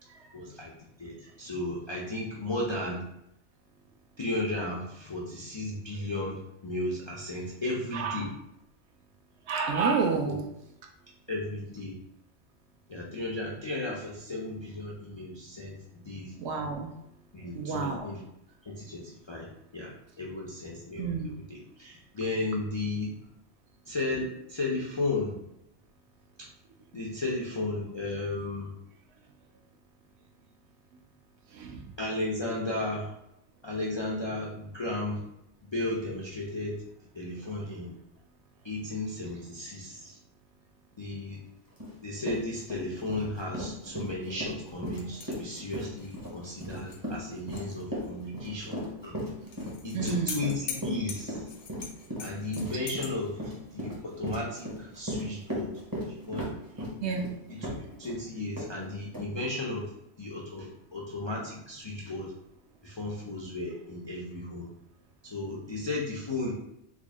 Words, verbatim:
was addicted. So I think more than three hundred and forty-six billion meals are sent every day. Oh, Every day. Yeah, three hundred three hundred and forty-seven billion emails sent daily wow. in twenty Wow. in twenty twenty-five. Yeah, everybody sends mail Mm. every day. Then the tel telephone, the telephone, um Alexander Alexander Graham Bell demonstrated the telephone in eighteen seventy-six. The they said this telephone has too many shortcomings to be seriously considered as a means of communication. It took Mm. twenty years and the invention of the automatic switchboard, the one Yeah. it took twenty years and the invention of the auto, automatic switchboard before phones were in every home. So they said the phone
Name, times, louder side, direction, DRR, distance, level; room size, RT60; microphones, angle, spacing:
voice 1, 0.3-3.0 4.2-8.3 10.3-10.4 11.3-12.0 12.9-15.8 16.1-16.4 17.3-18.2 18.6-19.9 20.2-23.1 23.9-25.3 26.9-28.7 32.0-33.1 33.6-35.2 35.6-36.8 37.1-38.0 38.6-40.2 41.0-41.4 42.0-49.2 49.8-51.5 52.2-55.7 56.3-56.5 57.5-57.7 58.0-59.9 60.2-62.3 62.8-64.7 65.2-66.5, left 2 dB, 50° left, -4 dB, 0.3 m, -34 dB
voice 2, 7.9-8.2 9.5-10.4 16.4-16.9 17.5-18.1 21.0-21.4 31.5-31.8 49.9-50.4 57.0-57.3, right 5 dB, 70° right, 2 dB, 0.8 m, -30 dB
Run, 41.8-41.9 42.2-58.2 58.6-58.7 59.1-59.3, equal, 20° right, 0.6 m, -36 dB
sound 1, 45.0-47.7 48.0-48.1 49.5-53.1, left 6 dB, 75° left, 0.8 m, -42 dB
3.6 x 2.0 x 3.5 m, 0.83 s
omnidirectional pair, 1.2 m